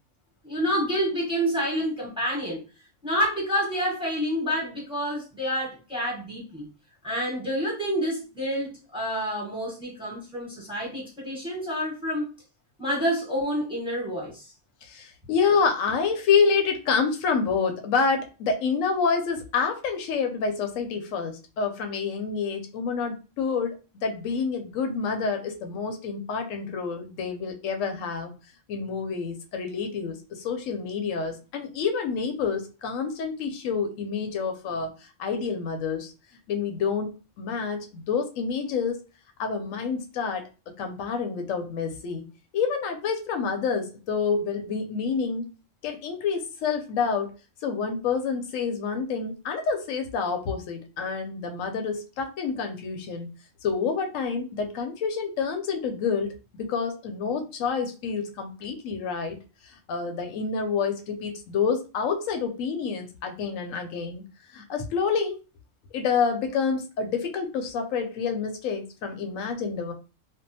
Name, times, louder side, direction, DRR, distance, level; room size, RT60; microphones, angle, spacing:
voice 1, 0.4-2.6 3.0-6.7 7.0-12.2 12.8-14.4, equal, 5° right, -5 dB, 1.0 m, -28 dB
voice 2, 14.8-28.3 28.7-34.9 35.2-36.1 36.5-39.0 39.4-40.5 40.8-42.2 42.5-45.5 45.8-47.3 47.6-53.3 53.6-59.4 59.6-64.2 64.5-65.4 65.9-69.9, left 5 dB, 90° left, 5 dB, 1.0 m, -28 dB
2.6 x 2.2 x 2.6 m, 0.32 s
omnidirectional pair, 1.3 m